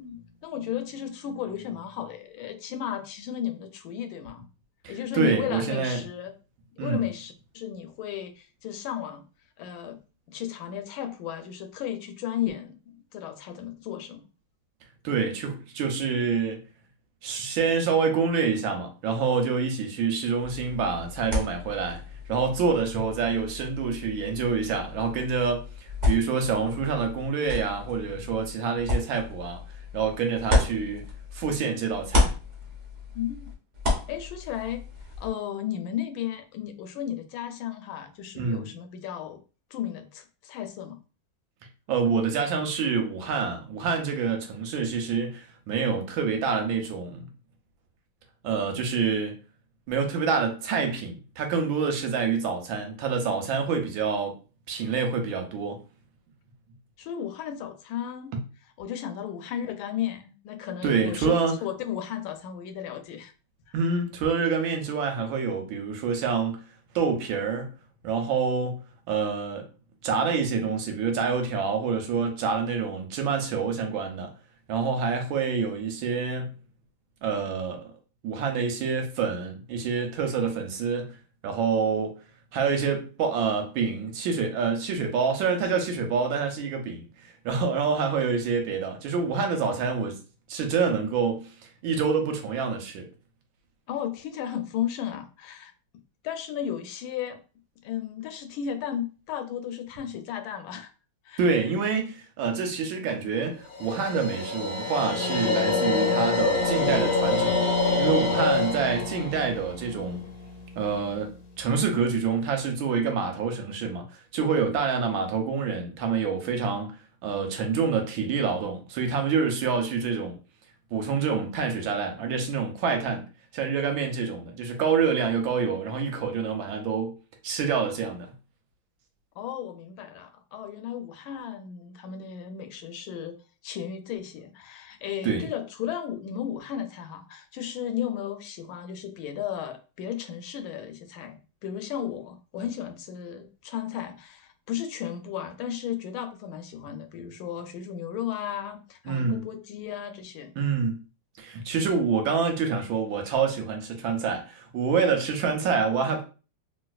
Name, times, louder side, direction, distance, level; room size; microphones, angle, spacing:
voice 1, 0.0-4.5 4.9-6.3 6.7-9.2 9.6-10.0 10.3-14.3 33.1-33.5 34.1-34.8 35.2-39.4 39.7-41.0 57.0-58.3 58.8-63.3 63.7-63.8 93.9-95.7 96.2-97.4 97.8-100.9 101.2-101.4 129.4-133.4 133.6-141.4 141.6-150.5, left 10 dB, 85° left, 1.4 m, -34 dB
voice 2, 4.8-6.0 6.8-7.1 15.0-16.6 17.2-22.0 22.3-25.6 26.0-29.6 29.9-31.0 31.3-32.3 38.4-38.7 41.9-47.3 48.4-49.4 49.9-54.3 54.7-55.8 60.8-61.5 63.7-66.6 66.9-67.7 68.0-68.8 69.1-69.7 70.0-74.3 74.7-76.5 77.2-77.9 78.2-81.2 81.4-82.1 82.5-87.0 87.4-90.2 90.5-91.5 91.8-93.1 101.4-107.6 108.0-110.2 110.8-117.0 117.2-120.4 120.9-123.3 123.5-127.1 127.4-128.3 135.2-135.5 149.1-149.4 150.6-151.0 151.4-156.2, right 5 dB, 80° right, 1.4 m, -27 dB
sound 1, 20.4-31.6 31.9-35.3, left 2 dB, 35° right, 0.7 m, -31 dB
sound 2, 103.7-110.8, left 3 dB, 65° left, 1.0 m, -26 dB
3.1 x 2.9 x 2.3 m
omnidirectional pair, 2.2 m